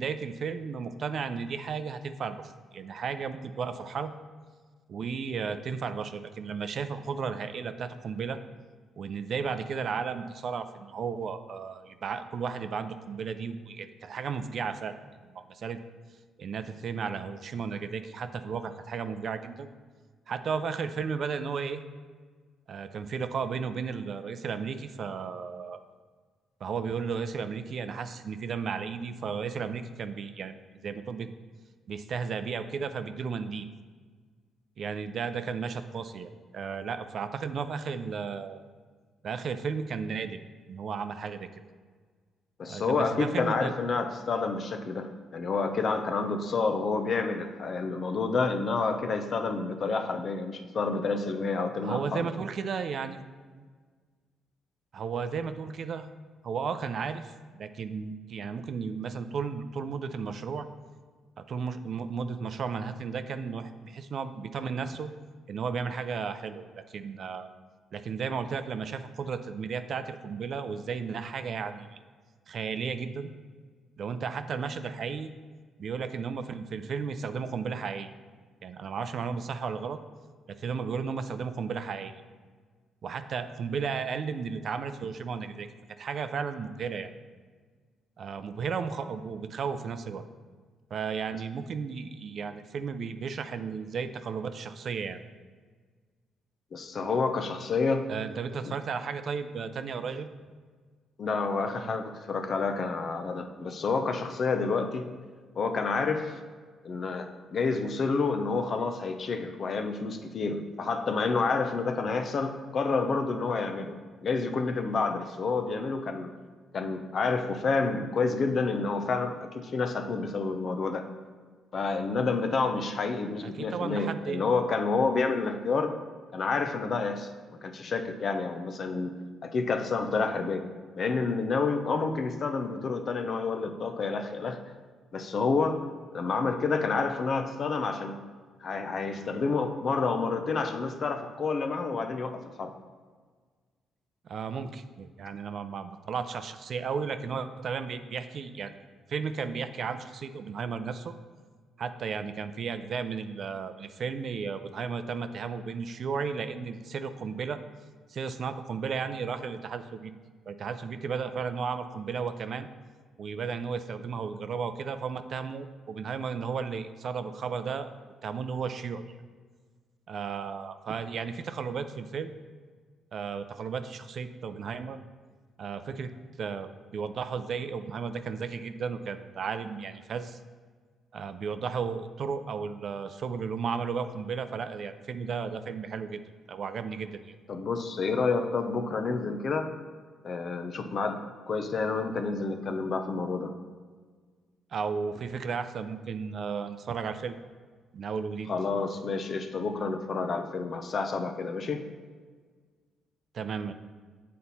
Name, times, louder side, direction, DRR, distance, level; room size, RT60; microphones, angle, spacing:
voice 1, 0.0-4.1 4.9-8.4 9.0-15.0 15.3-15.8 16.4-19.7 20.3-21.8 22.7-25.8 26.6-31.3 31.9-33.7 34.8-38.6 39.2-41.5 42.7-43.7 51.8-53.2 53.5-53.7 54.9-56.1 56.4-60.7 61.4-65.1 65.5-67.5 67.9-72.0 72.5-73.3 74.0-75.3 75.8-78.1 78.6-80.0 80.5-82.2 83.0-85.7 86.0-87.1 88.2-90.2 90.9-95.2 98.1-100.3 101.8-102.0 123.4-124.4 144.2-148.8 149.1-151.1 151.8-157.6 158.1-160.1 160.5-162.7 163.2-167.9 168.2-169.2 170.1-172.3 173.1-175.0 175.6-176.1 176.4-180.4 181.1-186.2 186.5-187.3 194.7-197.4 197.9-198.5 203.3-203.7, right 6 dB, 55° right, 10 dB, 0.4 m, -34 dB
voice 2, 42.6-52.3 96.7-98.1 98.6-98.7 101.2-105.1 105.5-106.4 106.8-114.0 114.2-116.3 116.7-121.1 121.7-126.0 126.3-127.3 127.6-129.2 129.4-130.7 131.0-134.6 135.1-135.8 136.1-138.2 138.6-142.7 187.5-189.7 190.2-193.5 198.5-201.8, left 4 dB, 50° left, 7 dB, 0.6 m, -29 dB
7.8 x 4.2 x 4.1 m, 1.5 s
cardioid pair, 90°, 0 cm